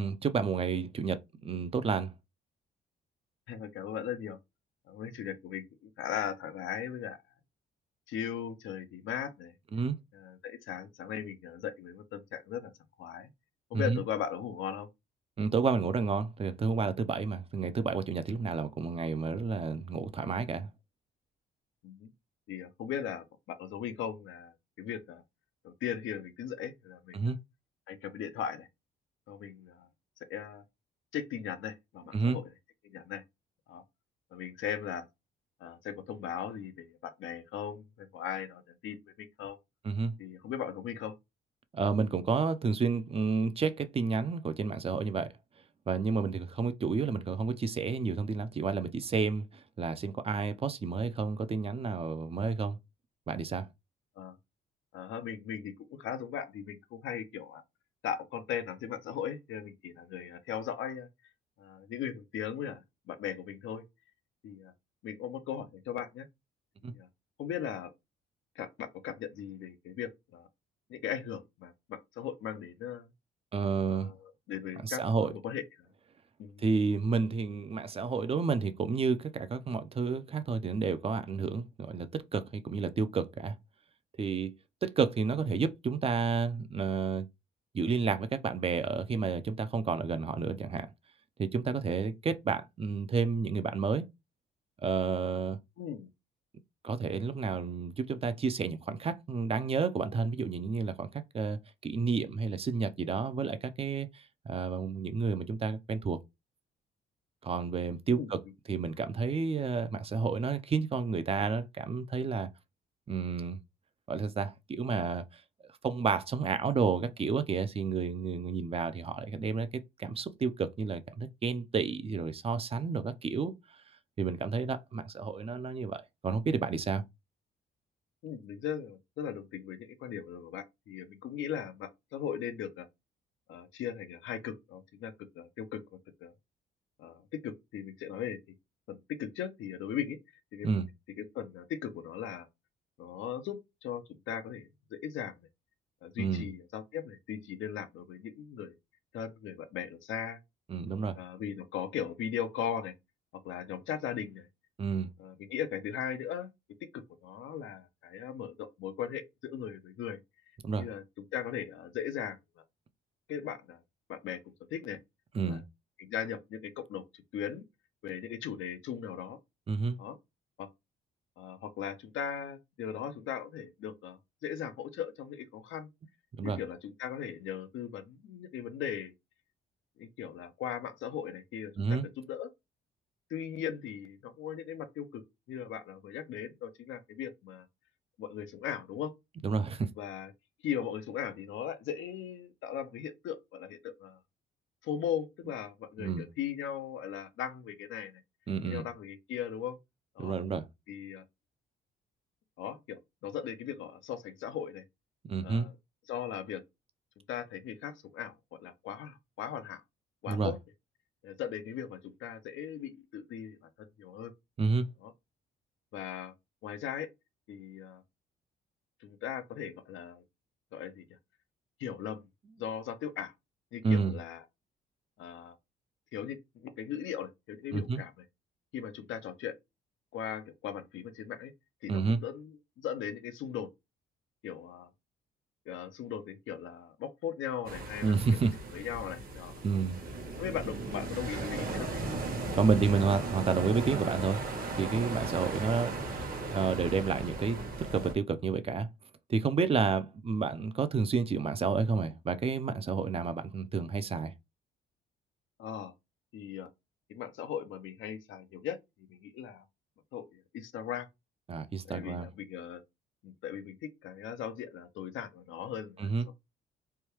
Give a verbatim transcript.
Ừm, chúc bạn một ngày Chủ nhật, ừm, tốt lành. Cảm ơn bạn rất nhiều. Ờ, hôm nay Chủ nhật của mình cũng khá là thoải mái với cả chill, trời thì mát này. Ừm hứm, Ờ, dậy sáng sáng nay mình, ờ, dậy với một tâm trạng rất là sảng khoái. Không ừm biết là hứm. tối qua bạn có ngủ ngon không? Ừm, tối qua mình ngủ rất ngon, tại tối hôm qua là thứ Bảy mà, từ ngày thứ Bảy qua Chủ nhật thì lúc nào là cũng một ngày mà rất là ngủ thoải mái cả. Ừm hứm. Thì, ờ, không biết là bạn có giống mình không là cái việc, ờ, đầu tiên khi mà mình thức dậy ấy là mình, Ừm à, hứm, hay cầm cái điện thoại này, xong mình, ờ, sẽ, a, check tin nhắn này, vào mạng ừm xã hứm, hội này, check tin nhắn này. Đó, và mình xem là, ờ, xem có thông báo gì về bạn bè không, xem có ai đó nhắn tin với mình không. ừm hứm. Thì không biết bạn có giống mình không? Ờ, mình cũng có thường xuyên, ừm, check cái tin nhắn của trên mạng xã hội như vậy. Và nhưng mà mình thì không có chủ yếu là mình cũng không có chia sẻ nhiều thông tin lắm, chỉ qua là mình chỉ xem là xem có ai post gì mới hay không, có tin nhắn nào mới hay không. Bạn thì sao? Ờ, à ha, mình mình thì cũng khá giống bạn, thì mình không hay, kiểu, à, tạo content lắm trên mạng xã hội ấy, nên là mình chỉ là người, à, theo dõi, ơ, ờ, những người nổi tiếng với cả bạn bè của mình thôi. Thì, à, mình có một câu hỏi dành cho bạn nhé. Ừm hứm, Thì, à, không biết là cảm bạn có cảm nhận gì về cái việc, ờ, những cái ảnh hưởng mà mạng xã hội mang đến, ơ, ờ, ờ, đến với mạng các, xã ơ, hội. mối quan hệ? Ừm, Thì mình thì mạng xã hội đối với mình thì cũng như tất cả các mọi thứ khác thôi, thì nó đều có ảnh hưởng, gọi là, tích cực hay cũng như là tiêu cực cả. Thì tích cực thì nó có thể giúp chúng ta, ờ, giữ liên lạc với các bạn bè ở khi mà chúng ta không còn ở gần họ nữa chẳng hạn, thì chúng ta có thể kết bạn, ừm, thêm những người bạn mới. Ờ, ừm, có thể lúc nào giúp chúng ta chia sẻ những khoảnh khắc, đáng nhớ của bản thân, ví dụ như như là khoảnh khắc, ơ, kỷ niệm hay là sinh nhật gì đó với lại các cái, ờ, những người mà chúng ta quen thuộc. Còn về tiêu ừm, cực thì mình cảm thấy, ơ, mạng xã hội nó khiến con người ta nó cảm thấy là, ừm, gọi là sao, kiểu mà, phông bạt sống ảo đồ các kiểu á kìa, thì người người người nhìn vào thì họ lại đem đến cái cảm xúc tiêu cực như là cảm thấy ghen tị rồi so sánh đồ các kiểu. Thì mình cảm thấy đó, mạng xã hội nó nó như vậy. Còn hông biết thì bạn thì sao? ừm, mình rất là rất là đồng tình với những cái quan điểm vừa rồi của bạn. Thì, ờ, mình cũng nghĩ là mạng xã hội nên được, ờ, ờ, chia thành, ờ, hai cực, đó chính là cực, ờ, tiêu cực và cực, ờ, ờ, tích cực. Thì mình sẽ nói về thì phần tích cực trước, thì, ờ, đối với mình ấy, thì cái Ừm, thì cái phần, ờ, tích cực của nó là nó giúp cho chúng ta có thể dễ dàng này, ờ, duy ừm, trì giao tiếp này, duy trì liên lạc đối với những người thân, người bạn bè ở xa. ừm, đúng rồi. Ờ, vì nó có, kiểu, video call này, hoặc là nhóm chat gia đình này. Ừm, Ờ, mình nghĩ là cái thứ hai nữa, cái tích cực của nó là cái, a, mở rộng mối quan hệ giữa người với người. đúng rồi. Như là chúng ta có thể, ờ, dễ dàng, ờ, kết bạn, à, bạn bè cùng sở thích này, hoặc là Ừm, mình gia nhập những cái cộng đồng trực tuyến về những cái chủ đề chung nào đó. ừm hứm, Đó, hoặc, ờ, hoặc là chúng ta nhờ đó chúng ta có thể được, ờ, dễ dàng hỗ trợ trong những cái khó khăn, đúng như rồi. kiểu là chúng ta có thể nhờ tư vấn những cái vấn đề như kiểu là qua mạng xã hội này, khi mà chúng Ừm ta hứm, cần giúp đỡ. Tuy nhiên thì nó cũng có những cái mặt tiêu cực như là bạn, à, vừa nhắc đến, đó chính là cái việc mà mọi người sống ảo, đúng không? đúng rồi. Và khi mà mọi người sống ảo thì nó lại dễ tạo ra một cái hiện tượng, gọi là, hiện tượng, ờ, FOMO, tức là mọi người, kiểu, Ừm, thi nhau, gọi là, đăng về cái này này, ừm, thi nhau ừm, đăng về cái kia, đúng không? đúng rồi, Đó, đúng rồi. thì, ờ, đó, kiểu, nó dẫn đến cái việc, gọi là, so sánh xã hội này. Ừm hứm, Ờ, do là việc chúng ta thấy người khác sống ảo, gọi là, quá hoàn quá hoàn hảo, quá đúng rồi. tốt này, ờ, dẫn đến cái việc mà chúng ta dễ bị tự ti về bản thân nhiều hơn. Ừm hứm, Đó, và ngoài ra ấy, thì, ờ, chúng ta có thể, gọi là, gọi là gì nhỉ? Hiểu lầm do giao tiếp ảo, như kiểu ừm, là, ờ, thiếu những những cái ngữ điệu này, thiếu những cái ừm biểu hứm, cảm này. Khi mà chúng ta trò chuyện qua, kiểu, qua bàn phím ở trên mạng ấy, thì nó ừm cũng hứm, dẫn dẫn đến những cái xung đột, kiểu, ờ, ờ, xung đột đến, kiểu là, bóc phốt nhau này, hay ừm, là, kiểu, chửi bới nhau này, đó. ừm. Không biết bạn đồng bạn có đồng ý với cái ý kiến đó không? Còn mình thì mình hoàn hoàn toàn đồng ý với ý kiến của bạn thôi. Thì cái mạng xã hội nó, ờ, đều đem lại những cái tích cực và tiêu cực như vậy cả. Thì không biết là, bạn có thường xuyên sử dụng mạng xã hội hay không này? Và cái mạng xã hội nào mà bạn, thường hay xài? Ờ, thì, ờ, cái mạng xã hội mà mình hay xài nhiều nhất thì mình nghĩ là mạng xã hội Instagram. À, Tại vì là Instagram. mình, ờ, ừm, tại vì mình thích cái, a, giao diện là tối giản của nó hơn Ừm là hứm, so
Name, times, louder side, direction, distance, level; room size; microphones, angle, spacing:
voice 1, 0.0-2.1 9.7-10.0 13.7-14.0 15.4-20.7 27.1-27.4 32.1-32.4 39.8-40.1 41.7-45.3 45.9-52.8 53.3-53.7 66.8-66.9 73.5-74.1 74.8-75.3 76.6-83.5 84.2-84.5 84.8-87.3 87.7-90.9 91.4-94.1 94.8-95.6 96.8-101.1 101.3-106.2 107.4-108.4 108.7-112.5 113.1-113.6 114.1-115.4 115.8-119.7 120.0-123.5 124.2-127.0 140.6-140.9 146.2-146.5 150.7-151.2 154.8-155.1 160.6-160.9 165.3-165.6 169.7-170.0 176.4-176.6 181.8-182.1 189.4-189.9 196.0-196.3 198.5-198.9 200.2-200.6 205.3-205.7 210.3-210.5 214.6-214.9 223.8-224.2 227.7-228.0 231.9-232.2 238.0-238.6 239.6-240.0 242.5-244.4 244.7-248.9 249.3-254.3 261.5-262.3 266.0-266.3, right 5 dB, 30° right, 0.5 m, -30 dB
voice 2, 3.5-4.4 4.9-7.2 8.1-9.5 10.1-12.7 13.0-13.3 13.7-14.9 21.8-22.1 22.5-25.2 25.6-27.3 27.9-28.7 29.3-29.9 30.3-30.6 31.1-32.5 32.8-33.2 33.7-33.8 34.3-35.1 35.6-39.6 40.2-41.1 54.2-54.4 54.9-57.6 58.0-61.1 61.6-63.8 64.4-64.7 65.0-66.3 66.9-67.1 67.4-67.9 68.6-70.5 70.9-73.1 73.9-75.6 76.4-76.6 95.8-96.1 108.1-108.3 128.2-132.9 133.5-135.8 136.2-136.3 137.0-138.4 138.9-140.2 140.5-140.8 141.2-142.5 143.0-145.5 146.0-148.7 149.1-150.4 151.1-152.9 153.4-154.5 155.2-156.5 156.9-160.2 160.8-161.0 161.3-162.6 163.3-163.8 164.1-165.0 165.4-165.6 166.0-167.6 168.0-169.4 170.0-170.2 170.6-170.7 171.4-175.9 176.4-179.1 180.0-182.5 183.3-187.7 188.2-189.1 190.0-190.3 190.6-194.2 194.8-198.2 198.6-199.8 200.2-200.3 200.9-201.2 202.6-204.8 205.4-205.7 206.1-206.6 207.3-208.3 208.6-209.8 210.2-210.6 211.2-214.3 215.0-215.1 215.9-216.3 216.6-217.1 217.5-218.0 219.0-220.2 220.7-221.2 221.8-222.3 222.6-223.3 223.7-224.4 225.2-225.6 226.1-228.2 228.7-229.5 230.1-231.5 231.8-231.9 232.2-233.7 234.4-234.9 235.7-238.2 238.7-239.6 240.4-242.2 255.6-255.9 256.3-256.7 257.1-258.8 259.1-259.6 260.1-261.1 261.9-262.8 263.2-266.3, left 9 dB, 80° left, 0.6 m, -38 dB
sound 1, 237.7-248.1, right 3 dB, 45° right, 1.1 m, -37 dB
3.4 x 2.2 x 3.0 m
cardioid pair, 90°, 20 cm